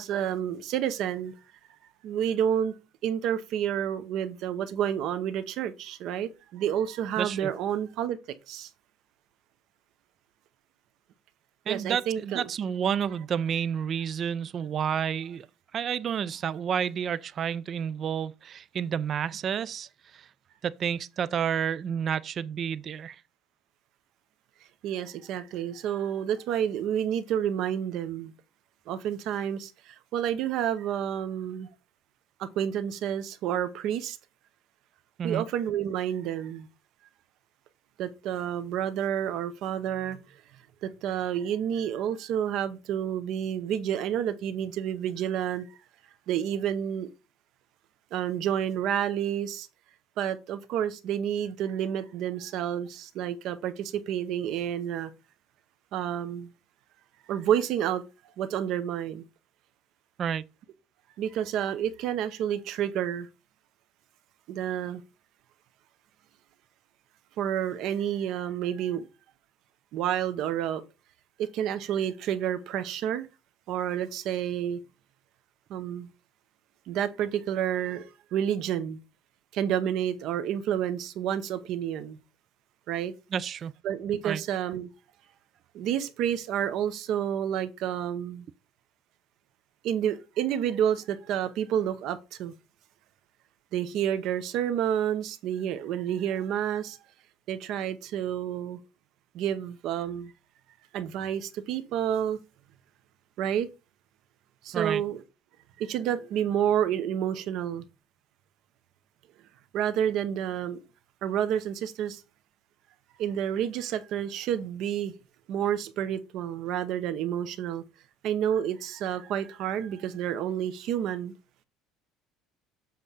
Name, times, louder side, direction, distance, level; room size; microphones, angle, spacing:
voice 1, 0.0-1.3 2.0-2.7 3.0-8.2 8.5-8.7 11.7-12.5 24.8-28.3 28.9-31.7 32.4-34.2 35.2-36.7 38.0-40.2 40.8-45.7 46.3-47.1 48.1-49.7 50.2-55.1 55.9-56.5 57.3-58.0 58.4-59.2 61.2-63.3 64.5-65.0 67.4-69.1 69.9-70.8 71.4-73.3 73.7-74.8 75.7-76.1 76.9-79.0 79.5-82.2 82.9-83.1 83.8-84.9 85.7-88.5 89.8-92.5 93.7-97.0 97.5-98.8 99.3-100.3 100.9-102.4 103.4-103.7 104.6-105.2 105.8-107.8 109.7-110.8 111.2-112.2 113.2-115.1 115.5-117.8 118.2-121.3, right 9 dB, 50° right, 0.8 m, -29 dB
voice 2, 7.2-7.5 11.7-15.5 15.7-19.9 20.1-20.3 20.6-23.2 35.2-35.4 60.2-60.4 83.3-83.7 84.2-84.4 104.7-105.0, right 8 dB, 30° right, 0.3 m, -30 dB
7.5 x 3.6 x 5.6 m
cardioid pair, 180°, 0 cm